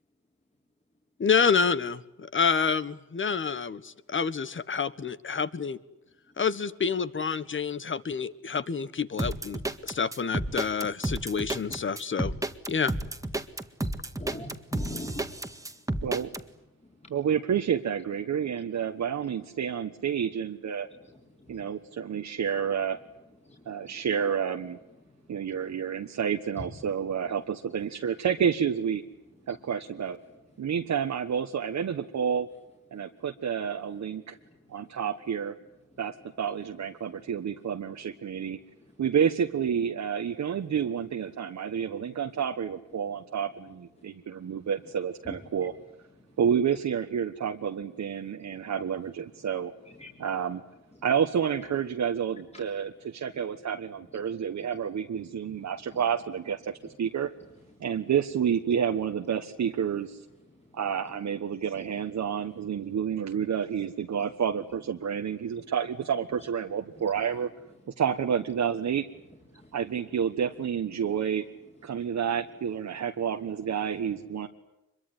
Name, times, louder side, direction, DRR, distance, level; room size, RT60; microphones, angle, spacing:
voice 1, 1.2-5.8 6.4-12.3 12.7-12.9, left 6 dB, 40° left, 16 dB, 1.4 m, -28 dB
sound 1, 9.2-16.4, right 1 dB, 10° right, 1.8 m, -31 dB
voice 2, 13.8-15.3 15.7-16.3 16.7-17.2 18.6-18.7 19.2-19.4 20.8-22.4 23.0-24.1 25.0-26.2 26.5-26.9 27.3-27.5 27.7-28.2 29.3-29.7 29.9-30.7 32.9-33.3 34.1-35.0 35.6-36.0 36.5-36.6 37.0-39.0 40.3-40.6 41.4-42.4 43.0-43.2 43.7-44.7 45.2-45.8 46.2-46.8 47.3-47.8 48.1-48.7 49.3-50.3 50.9-51.1 52.4-53.4 54.0-56.1 56.7-58.1 59.0-59.4 59.9-61.2 61.5-63.9 64.2-64.4 65.0-65.8 66.4-66.5 66.9-68.0 69.1-70.3 70.9-74.5, left 1 dB, 20° left, -1 dB, 4.2 m, -51 dB
voice 3, 17.1-20.9 21.5-23.0 23.7-24.8 25.3-29.0 29.5-30.2 30.6-32.5 32.9-34.4 34.7-35.5 36.0-38.6 39.0-45.7 46.4-49.7 50.2-50.6 51.0-57.3 57.8-60.2 60.7-67.5 68.0-69.1 69.7-71.4 71.8-74.5, right 8 dB, 60° right, 4 dB, 1.4 m, -29 dB
24.5 x 22.5 x 9.5 m, 0.92 s
cardioid pair, 85°, 32 cm